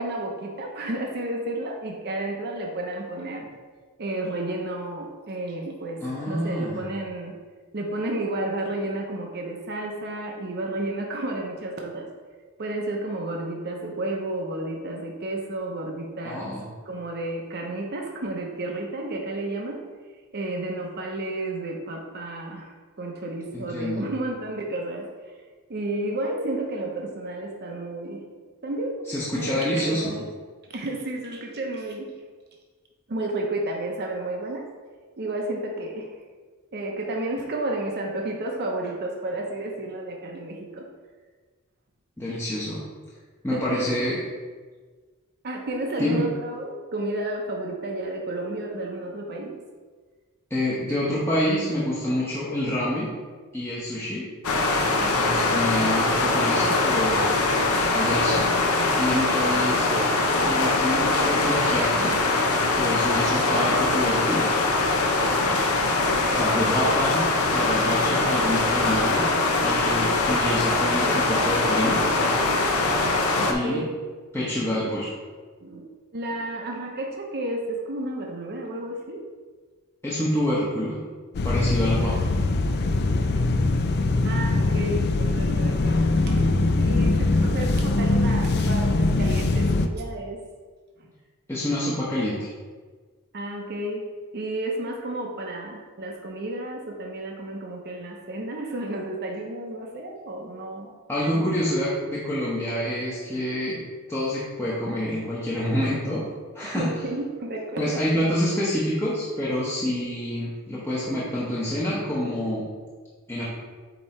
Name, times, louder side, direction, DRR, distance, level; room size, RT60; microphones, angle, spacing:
voice 1, 0.0-3.5 4.0-7.4 7.7-12.1 12.6-16.6 16.9-19.8 20.3-25.1 25.7-28.2 28.6-29.1 29.3-30.2 30.7-32.2 33.1-34.7 35.2-36.1 36.7-40.8 43.5-43.9 45.4-49.5 54.8-55.4 66.5-66.9 67.7-67.9 73.4-73.9 75.6-75.9 76.1-79.2 84.2-86.5 86.8-90.4 93.3-94.1 94.3-100.9 106.6-108.0, right 1 dB, 50° right, 0 dB, 0.7 m, -32 dB
voice 2, 6.0-6.8 16.2-16.7 23.5-24.1 29.1-30.2 42.2-42.8 43.4-44.2 46.0-46.2 50.5-53.1 53.5-54.3 55.2-57.3 57.9-58.5 59.0-59.9 60.5-62.1 62.7-64.6 66.3-67.2 67.5-69.3 69.6-72.1 73.5-73.8 74.3-75.1 80.0-81.0 81.4-82.3 86.8-86.9 91.5-92.5 101.1-103.8 104.1-106.2 106.5-106.9 107.8-112.6 113.3-113.5, left 1 dB, 10° left, -8 dB, 0.9 m, -27 dB
sound 1, 54.4-73.5, left 2 dB, 80° left, 0.7 m, -22 dB
sound 2, 81.3-89.9, left 2 dB, 45° left, 0.4 m, -22 dB
7.8 x 3.0 x 4.3 m, 1.5 s
head